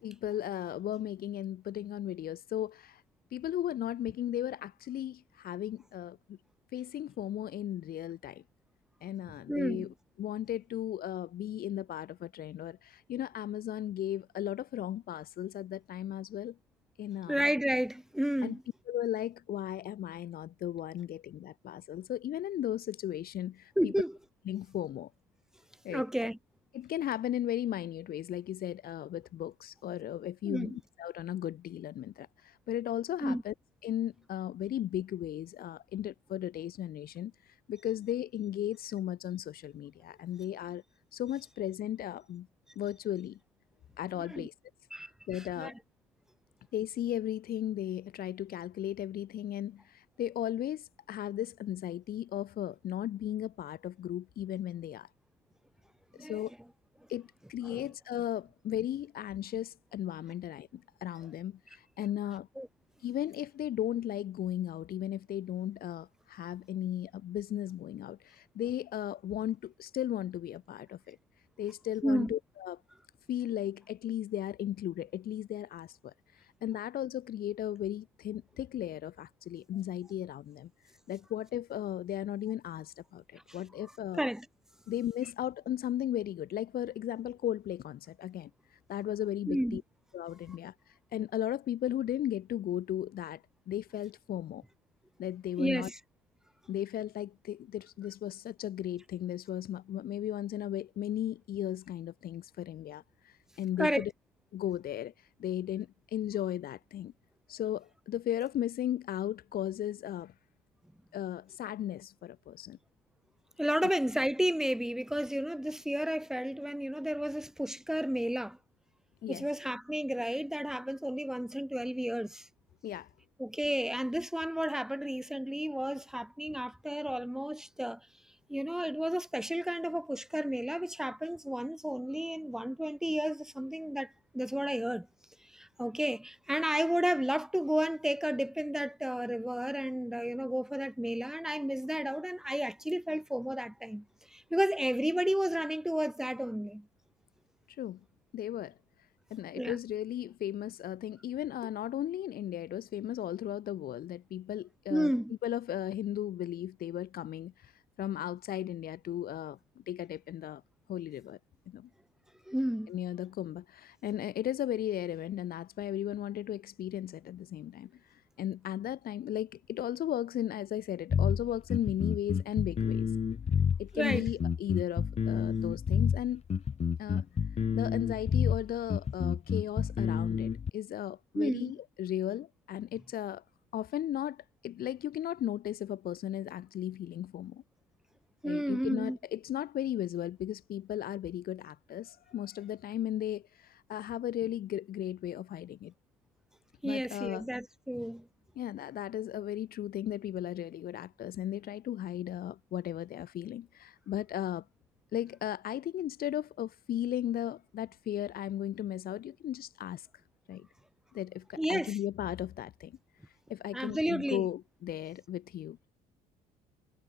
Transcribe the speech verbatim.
people uh, were making and putting on videos. So people who were not making, they were actually having uh, facing FOMO in real time, and uh, they Hmm. wanted to uh, be in the part of a trend. Or you know, Amazon gave a lot of wrong parcels at that time as well, in uh, Right, right. Hmm. and people were like, why am I not the one getting that parcel? So even in those situations, people were feeling FOMO, right? Okay. It can happen in very minute ways, like you said, uh, with books, or uh, if you Hmm. miss out on a good deal on Mintra. But it also Hmm. happens in uh, very big ways uh, in the, for today's generation, because they engage so much on social media and they are so much present uh, virtually at all places, that uh, Right. they see everything, they try to calculate everything, and they always have this anxiety of uh, not being a part of group even when they are. So it creates a very anxious environment around, around them. And uh, even if they don't like going out, even if they don't uh, have any uh, business going out, they uh, want to still want to be a part of it. They still want Hmm. to uh, feel like at least they are included, at least they are asked for. And that also create a very thin thick layer of actually anxiety around them, that what if uh, they are not even asked about it, what if uh, Correct. they miss out on something very good. Like for example, Coldplay concert again, that was a very big Hmm. deal throughout India, and a lot of people who didn't get to go to that, they felt FOMO, that they were not, Yes. they felt like they, this, this was such a great thing, this was m- maybe once in a way, many years kind of things for India, and they Correct. couldn't go there, they didn't enjoy that thing. So the fear of missing out causes uh, uh, sadness for a person. A lot of anxiety maybe because you know this year I felt when you know there was this Pushkar Mela which was Yes. happening, right? That happens only once in twelve years. Yeah. Okay, and this one, what happened recently, was happening after almost, uh, you know, it was a special kind of a Pushkar Mela which happens once only in one hundred twenty years, or something that that's what I heard. Okay, and I would have loved to go and take a dip in that uh, river and uh, you know go for that Mela, and I missed that out, and I actually felt FOMO that time because everybody was running towards that only. True, they were. And it Yeah. was really famous uh, thing. Even uh, not only in India, it was famous all throughout the world, that people, uh, Hmm. people of uh, Hindu belief, they were coming from outside India to uh, take a dip in the holy river, you know, Hmm. near the Kumbh. And uh, it is a very rare event, and that's why everyone wanted to experience it at the same time. And at that time, like it also works in, as I said, it also works in many ways and big ways. It can Right. be either of uh, those things. And uh, the anxiety or the uh, chaos around it is uh, Hmm. very real, and it's uh, often not it, like you cannot notice if a person is actually feeling FOMO, right? You cannot, Hmm. it's not very visible because people are very good actors most of the time, and they uh, have a really gr- great way of hiding it. But Yes. uh, Yes. That's true. yeah, that, that is a very true thing, that people are really good actors and they try to hide uh, whatever they are feeling. But uh, like uh, I think instead of, of feeling the that fear I'm going to miss out, you can just ask, right? That if ca- I can be Yes. a part of that thing, if I can Absolutely. go there with you.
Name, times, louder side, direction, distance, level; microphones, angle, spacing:
voice 1, 0.0-3.0 3.3-6.4 6.7-8.4 9.0-9.9 10.2-16.6 17.0-17.4 18.4-18.6 18.9-23.9 24.5-25.1 25.8-26.0 26.7-33.5 33.8-40.8 41.1-42.5 42.8-43.4 44.0-44.5 45.3-45.7 46.7-55.1 56.2-56.5 57.1-62.5 63.0-71.2 71.6-72.8 73.3-80.7 81.1-84.2 84.9-89.8 90.1-94.6 95.2-95.9 96.7-104.1 104.5-107.1 107.5-110.3 111.1-112.8 119.2-119.5 122.8-123.1 147.7-148.0 148.3-148.7 149.3-155.1 155.4-160.6 160.9-161.4 161.7-161.9 162.9-173.1 173.8-176.4 177.0-177.3 177.7-183.4 183.7-187.6 188.4-195.9 196.8-197.5 198.6-204.7 205.1-210.1 210.5-210.7 211.1-213.0 213.5-215.9, left 11 dB, 60° left, 7.2 m, -36 dB
voice 2, 9.5-9.9 17.3-18.6 23.8-24.1 25.9-26.4 30.4-30.8 33.2-33.4 44.2-44.5 44.9-45.7 56.2-56.4 57.7-57.8 62.6-62.7 72.0-72.3 84.2-84.5 89.5-89.8 95.6-96.0 103.8-104.0 113.6-118.6 119.3-122.5 123.4-128.0 128.5-135.1 135.5-146.9 149.5-149.8 154.9-155.3 162.5-162.9 173.9-174.3 181.4-181.7 188.4-189.2 196.8-198.3 211.6-212.0 213.7-214.4, equal, 5° right, 2.3 m, -32 dB
sound 1, 171.1-180.7, left 7 dB, 40° left, 2.8 m, -29 dB
cardioid pair, 110°, 17 cm